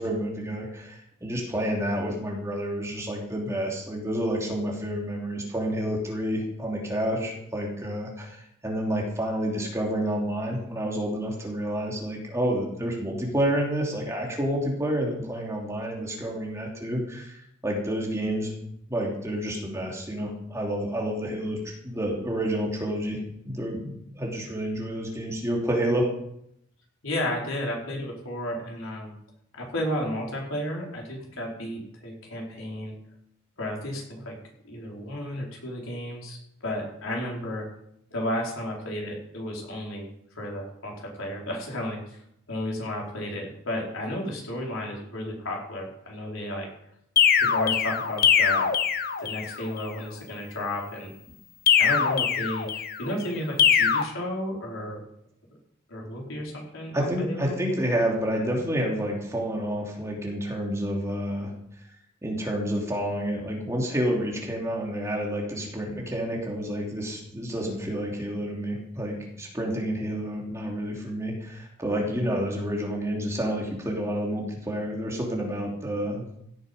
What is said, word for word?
for a minute ago, and just playing that with my brother was just, like, the best. Like, those are, like, some of my favorite memories, playing Halo three on the couch, like, uh, and then, like, finally discovering online when I was old enough to realize, like, "Oh, there's multiplayer in this, like, actual multiplayer," and then playing online and discovering that too. Like, those games, like, they're just the best, you know? I love I love the Halo tr the original trilogy. They're I just really enjoy those games. You ever play Halo? Yeah, I did. I played it before, and um, I played a lot of multiplayer. I did think I beat the campaign for at least think like either one or two of the games. But I remember the last time I played it, it was only for the multiplayer. That's the only the only reason why I played it. But I know the storyline is really popular. I know they like people always talk about the the next Halo when it's gonna drop, and I don't know if they you know if they made like a T V show or or a movie or something I off of think I Halo. think they have, but I definitely have, like, fallen off, like, in terms of, uh in terms of following it. Like, once Halo Reach came out and they added, like, the sprint mechanic, I was like, "This this doesn't feel like Halo to me." Like, sprinting in Halo, not really for me. But, like, you know those original games, it sounded like you played a lot of the multiplayer. There was something about the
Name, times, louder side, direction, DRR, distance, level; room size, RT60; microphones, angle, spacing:
voice 1, 0.0-18.5 18.9-23.2 23.4-26.1 56.9-61.5 62.2-76.2, equal, 15° right, -1 dB, 2.9 m, -29 dB
voice 2, 27.0-29.1 29.6-32.9 33.6-34.3 34.6-36.4 36.6-37.7 38.1-40.1 40.3-42.2 42.5-46.7 47.4-48.7 49.2-51.1 51.8-55.0 55.9-57.6, left 1 dB, 85° left, -2 dB, 4.5 m, -33 dB
sound 1, 47.2-49.6 51.7-53.0 53.6-54.0, left 7 dB, 45° left, 0.9 m, -22 dB
16.0 x 9.6 x 5.3 m, 0.75 s
head